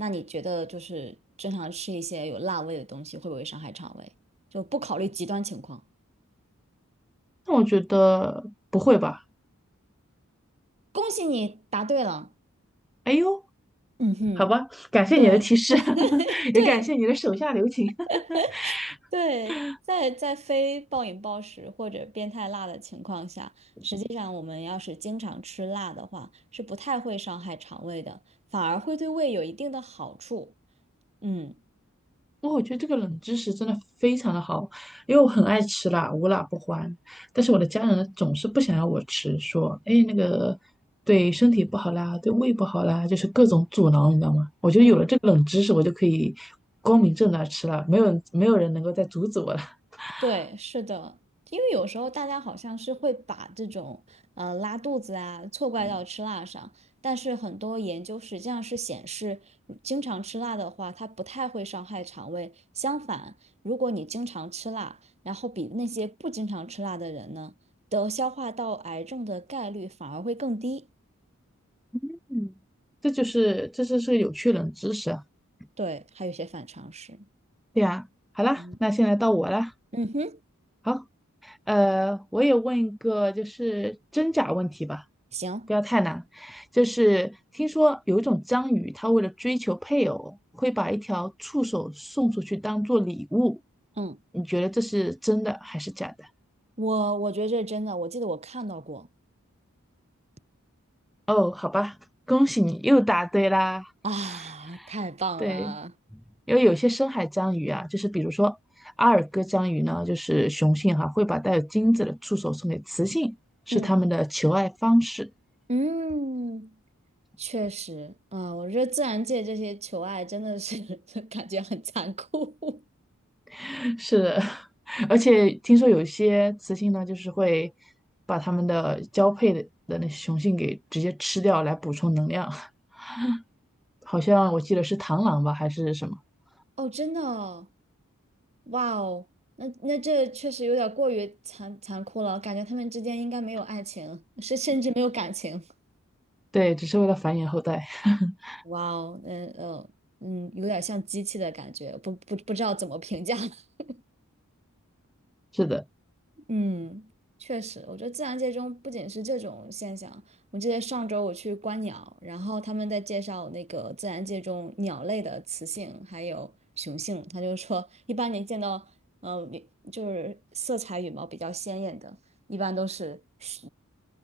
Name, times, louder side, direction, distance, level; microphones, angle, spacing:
voice 1, 0.0-4.1 4.5-5.8 10.9-12.3 14.0-14.5 15.2-16.9 18.1-18.8 19.1-23.5 23.8-28.2 28.5-30.5 31.2-31.6 44.8-45.1 50.2-51.2 51.5-56.7 57.0-59.4 59.7-63.3 63.6-65.0 65.2-67.5 67.9-70.9 75.8-77.2 78.6-78.8 79.9-80.4 85.3-85.7 94.0-94.2 96.8-99.1 104.0-105.9 113.7-113.9 115.7-116.7 117.4-122.8 136.8-137.7 138.7-139.2 139.6-145.7 148.7-149.9 150.2-154.0 156.5-157.1 157.4-160.2 160.5-168.8 169.2-172.2 172.5-173.7, right 2 dB, 30° right, 4.8 m, -31 dB
voice 2, 7.5-9.2 13.1-13.4 14.4-18.9 19.5-19.7 32.4-40.6 41.1-46.5 46.8-50.3 72.0-72.5 73.0-75.2 77.7-78.0 78.3-79.7 80.8-81.0 81.4-85.0 85.7-93.6 94.3-96.3 101.3-102.0 102.3-103.9 104.7-104.9 105.4-105.7 106.5-113.3 113.7-115.3 123.5-127.7 128.3-133.4 134.1-136.2 146.5-148.6 155.5-155.8, equal, ahead, 1.4 m, -23 dB
head